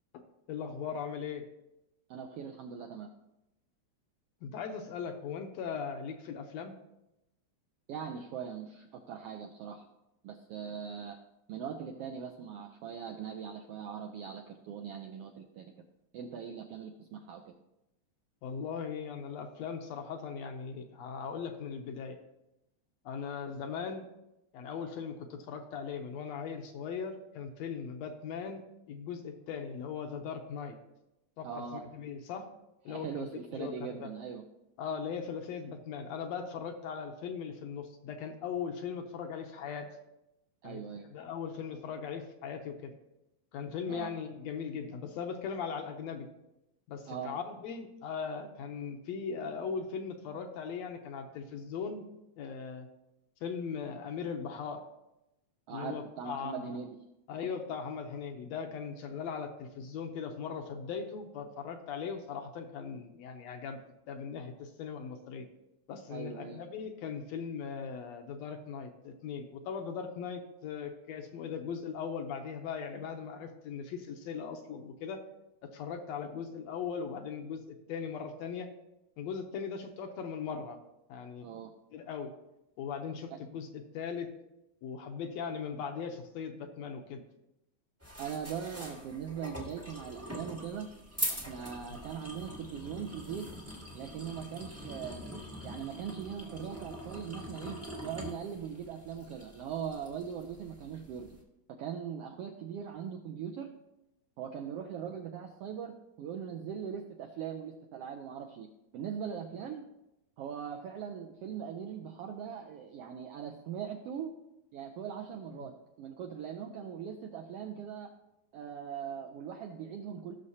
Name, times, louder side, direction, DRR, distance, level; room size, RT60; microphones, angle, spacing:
voice 1, 0.5-1.4 4.4-6.7 18.4-22.2 23.1-24.1 24.5-28.6 28.9-30.8 31.4-32.5 32.9-33.3 33.5-33.7 34.0-34.1 34.8-39.9 40.6-40.8 41.1-43.0 43.5-46.3 46.9-52.1 52.4-52.9 53.4-54.8 55.7-56.8 57.3-63.8 64.1-65.5 65.9-75.2 75.7-77.6 77.9-78.7 79.2-80.8 81.1-81.5 81.9-82.3 82.8-84.3 84.8-87.2 115.5-115.7, left 6 dB, 75° left, 4 dB, 1.8 m, -39 dB
voice 2, 2.1-3.1 7.9-9.9 10.2-11.2 11.5-15.7 16.1-17.5 31.4-31.8 32.9-34.4 40.6-41.1 43.9-44.1 47.1-47.3 55.7-56.9 66.1-66.6 81.4-81.7 88.2-90.9 91.3-93.5 93.9-95.3 95.6-101.3 101.8-103.7 104.4-108.7 108.9-109.9 110.4-114.3 114.7-118.1 118.5-120.3, right 7 dB, 80° right, 2 dB, 1.4 m, -40 dB
sound 1, 88.0-101.4, equal, 15° right, 0.4 m, -43 dB
17.5 x 6.5 x 2.8 m, 0.89 s
omnidirectional pair, 3.4 m